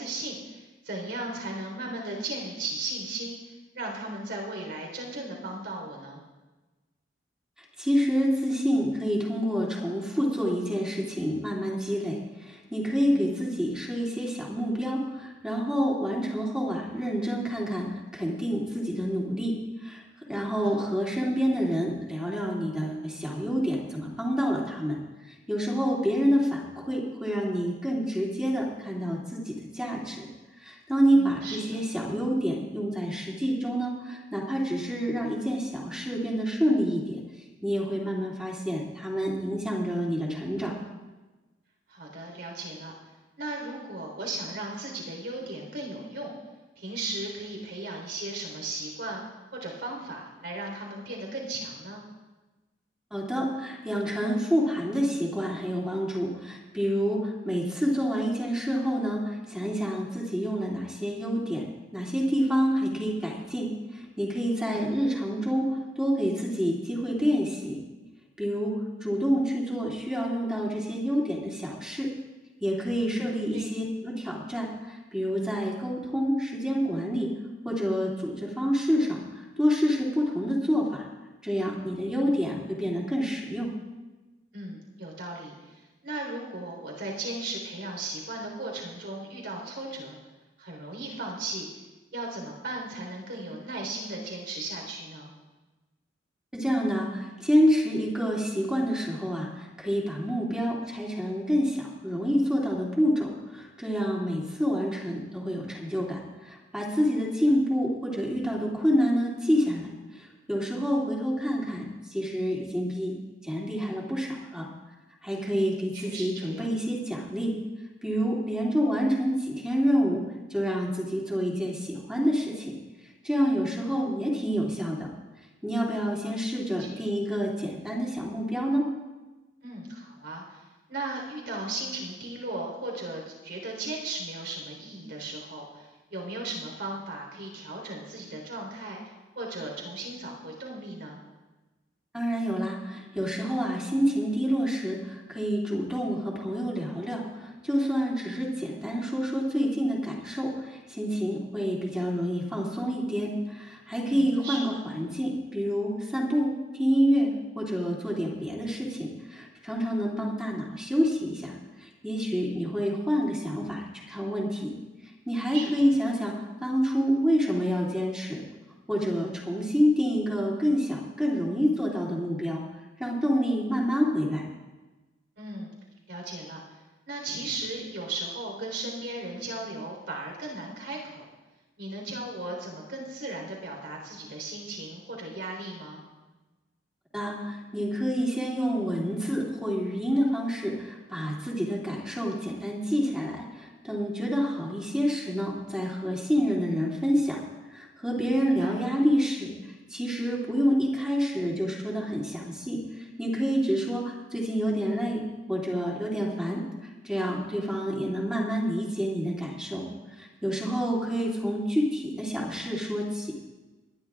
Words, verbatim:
自信，怎样才能慢慢的建立起信心，让他们在未来真正的帮到我呢？其实自信可以通过重复做一件事情慢慢积累。你可以给自己设一些小目标，然后完成后啊，认真看看，肯定自己的努力，然后和身边的人聊聊你的小优点，怎么帮到了他们。有时候别人的反馈会让你更直接的看到自己的价值。当你把这些小优点用在实际中呢，哪怕只是让一件小事变得顺利一点，你也会慢慢发现它们影响着你的成长。好的，了解了。那如果我想让自己的优点更有用，平时可以培养一些什么习惯或者方法来让他们变得更强呢？好的，养成复盘的习惯很有帮助。比如每次做完一件事后呢，想一想自己用了哪些优点，哪些地方还可以改进。你可以在日常中多给自己机会练习，比如主动去做需要用到这些优点的小事，也可以设立一些有挑战，比如在沟通、时间管理或者组织方式上多试试不同的做法，这样你的优点会变得更实用。嗯，有道理。那如果我在坚持培养习惯的过程中遇到挫折，很容易放弃，要怎么办才能更有耐心地坚持下去呢？是这样的，坚持一个习惯的时候啊，可以把目标拆成更小、容易做到的步骤，这样每次完成都会有成就感。把自己的进步或者遇到的困难呢记下来，有时候回头看看，其实已经比以前厉害了不少了。还可以给自己准备一些奖励，比如连着完成几天任务，就让自己做一件喜欢的事情，这样有时候也挺有效的。你要不要先试着定一个简单的小目标呢？嗯，好啊。那遇到心情低落或者觉得坚持没有什么意义的时候，有没有什么方法可以调整自己的状态，或者重新找回动力呢？当然有啦，有时候啊，心情低落时，可以主动和朋友聊聊，就算只是简单说说最近的感受，心情会比较容易放松一点。还可以换个环境，比如散步、听音乐，或者做点别的事情，常常能帮大脑休息一下。也许你会换个想法去看问题。你还可以想想当初为什么要坚持，或者重新定一个更小、更容易做到的目标，让动力慢慢回来。嗯，了解了。那其实有时候跟身边人交流反而更难开口，你能教我怎么更自然地表达自己的心情或者压力吗？那你可以先用文字或语音的方式把自己的感受简单记下来，等觉得好一些时呢，再和信任的人分享。和别人聊压力时，其实不用一开始就说得很详细，你可以只说最近有点累，或者有点烦，这样对方也能慢慢理解你的感受。有时候可以从具体的小事说起，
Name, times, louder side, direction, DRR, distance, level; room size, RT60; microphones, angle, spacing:
voice 1, 0.0-3.4 3.7-6.2 13.1-13.3 20.6-20.8 31.1-31.8 41.9-42.9 43.4-46.3 46.8-49.2 49.5-52.0 64.7-64.8 73.1-73.6 84.5-90.2 90.6-91.7 92.1-95.3 115.3-115.6 115.9-116.7 126.8-127.0 129.6-130.6 130.9-141.2 154.1-154.6 165.5-165.9 175.4-175.8 176.1-176.6 177.1-181.3 181.8-186.0 198.6-198.8, right 2 dB, 70° right, 0 dB, 3.9 m, -36 dB
voice 2, 7.8-19.6 19.8-20.0 20.3-25.0 25.5-30.3 30.6-37.2 37.6-40.7 53.1-61.6 61.9-67.8 68.4-68.8 69.0-72.1 72.6-77.3 77.6-81.1 81.4-83.7 96.5-113.2 113.4-114.7 115.2-117.6 118.0-120.2 120.5-122.8 123.2-125.1 125.6-128.9 142.1-164.7 165.3-168.4 168.9-172.6 173.0-174.4 187.1-197.4 197.7-202.8 203.2-205.2 205.5-206.6 207.0-209.9 210.2-213.3, equal, 5° right, -3 dB, 2.5 m, -28 dB
29.0 x 11.0 x 2.4 m, 1.2 s
head